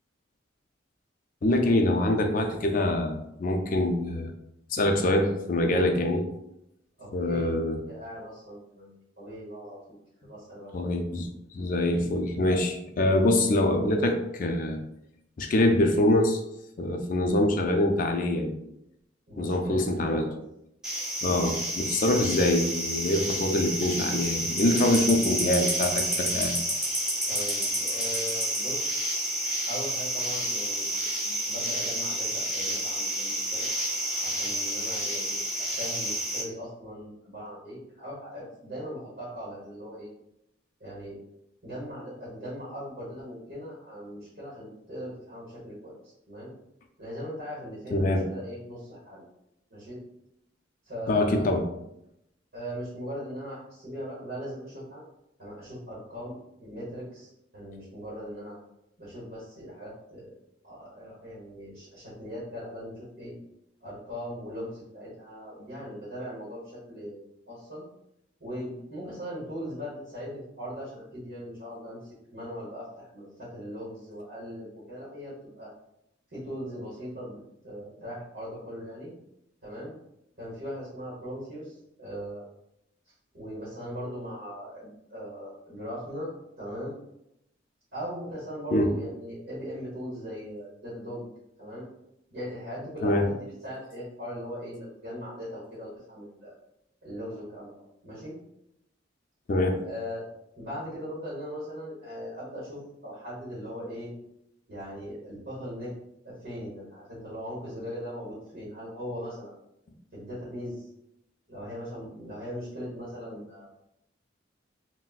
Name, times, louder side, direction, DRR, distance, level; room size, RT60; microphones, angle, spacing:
voice 1, 1.4-4.3 4.7-6.3 7.1-7.8 10.7-14.8 15.4-16.4 16.8-18.6 19.4-20.3 21.2-26.5 47.9-48.2 51.1-51.6 88.7-88.9 93.0-93.3 99.5-99.8, left 1 dB, 45° left, 5 dB, 0.4 m, -24 dB
voice 2, 7.0-10.9 11.9-12.1 19.3-20.4 21.2-21.5 27.3-29.0 29.6-30.9 31.2-33.7 34.2-40.1 40.8-41.2 41.6-46.0 46.3-46.5 47.0-49.2 49.7-50.0 50.8-51.4 52.5-55.0 55.4-58.6 59.0-60.3 60.6-63.4 63.8-66.6 66.9-67.8 68.4-75.7 76.3-79.1 79.6-79.9 80.4-82.4 83.3-86.3 86.6-86.9 87.9-91.2 91.6-91.9 92.3-96.5 97.0-97.7 98.0-98.4 99.8-100.2 100.6-104.1 104.7-105.9 106.2-109.5 110.1-110.9 111.5-113.7, equal, 55° right, -11 dB, 1.1 m, -39 dB
sound 1, 20.8-36.4, right 1 dB, 5° right, 0.8 m, -30 dB
3.9 x 2.1 x 2.4 m, 0.81 s
head